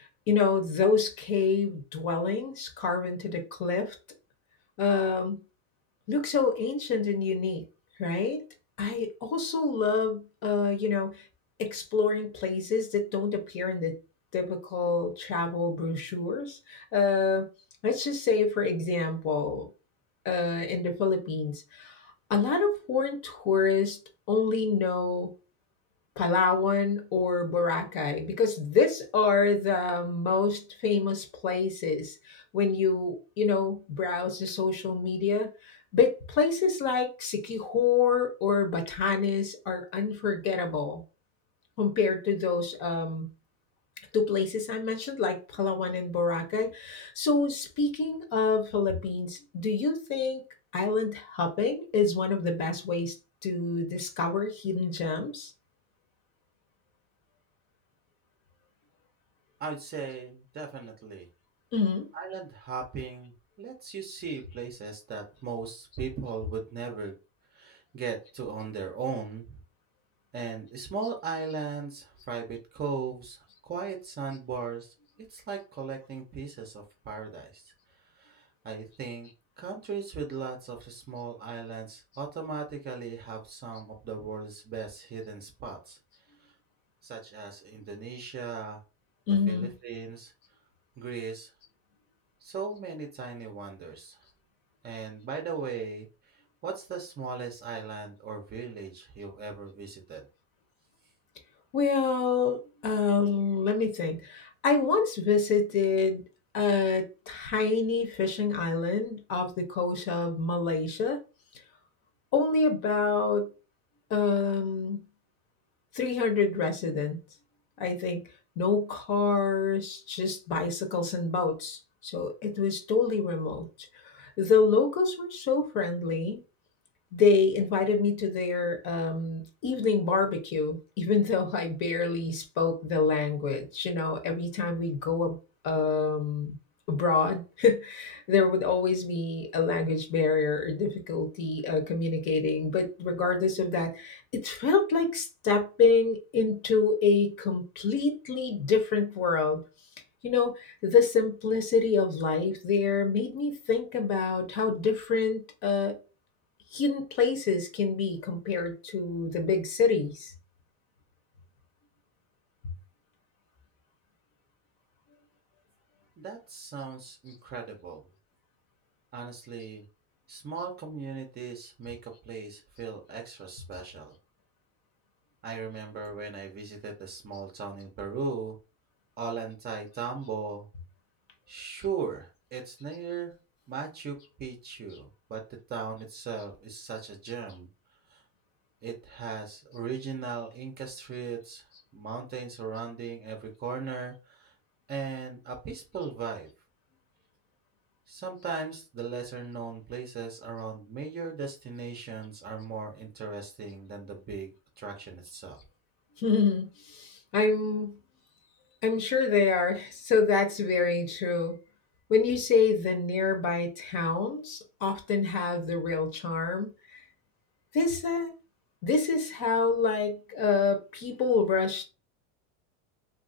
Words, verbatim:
You know, those cave dwellings carved into the cliff um, look so ancient and unique, right? I also love, uh, you know, exploring places that don't appear in the typical travel brochures. Uh, let's just say, for example, uh, in the Philippines, a lot of foreign tourists only know Palawan or Boracay because these are the most famous places when you you know browse the social media. But places like Sikihor or Batanes are unforgettable compared to those um, two places I mentioned, like Palawan and Boracay. So, speaking of Philippines, do you think island hopping is one of the best ways to discover hidden gems? I'd say definitely. Mhm. Island hopping lets you see places that most people would never get to on their own. And small islands, private coves, quiet sandbars, it's like collecting pieces of paradise. I think countries with lots of small islands automatically have some of the world's best hidden spots, such as Indonesia, the Mhm. Philippines, Greece, so many tiny wonders. And by the way, what's the smallest island or village you've ever visited? Well, um, let me think. I once visited a tiny fishing island off the coast of Malaysia, only about um, three hundred residents. I think no cars, just bicycles and boats. So it was totally remote. The locals were so friendly. They invited me to their um, evening barbecue, even though I barely spoke the language. You know, every time we go um, abroad, there would always be a language barrier or difficulty uh, communicating. But regardless of that, it felt like stepping into a completely different world. You know, the simplicity of life there made me think about how different uh, hidden places can be compared to the big cities. That sounds incredible. Honestly, small communities make a place feel extra special. I remember when I visited a small town in Peru, Ollantaytambo. Sure, it's near Machu Picchu, but the town itself is such a gem. It has original Inca streets, mountains surrounding every corner, and a peaceful vibe. Sometimes the lesser known places around major destinations are more interesting than the big attraction itself. I'm I'm sure they are. So that's very true. When you say the nearby towns often have the real charm, this uh, this is how like uh, people rush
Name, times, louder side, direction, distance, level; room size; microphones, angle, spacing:
voice 1, 0.3-3.9 4.8-5.4 6.1-7.6 8.0-8.4 8.8-11.2 11.6-14.0 14.3-17.5 17.8-19.7 20.2-22.0 22.3-24.0 24.3-25.3 26.2-41.0 41.8-43.3 44.1-50.4 50.7-53.1 53.4-55.5 61.7-62.1 89.3-89.7 101.7-106.2 106.5-111.2 112.3-113.5 114.1-115.0 115.9-117.2 117.8-118.2 118.6-123.7 124.0-126.4 127.1-135.4 135.6-136.6 136.9-149.6 150.2-156.0 156.7-160.3 206.2-208.0 208.8-211.5 212.1-217.0 217.7-218.3 218.8-221.8, left 5 dB, 50° left, 1.0 m, -27 dB
voice 2, 59.6-61.3 62.1-63.3 63.6-67.1 67.5-69.6 70.3-74.9 75.3-77.6 78.2-79.3 79.6-86.0 86.4-86.5 87.0-88.8 89.5-90.3 91.0-91.5 92.4-94.2 94.8-96.1 96.3-100.3 166.2-168.0 169.1-169.8 170.3-174.1 175.4-178.6 179.2-180.6 181.5-183.3 183.7-185.4 185.7-187.7 188.1-188.2 188.8-191.6 191.9-194.5 194.9-196.5 198.1-205.6, right 5 dB, 25° right, 0.5 m, -38 dB
2.9 x 2.7 x 2.6 m
supercardioid pair, 145°, 43 cm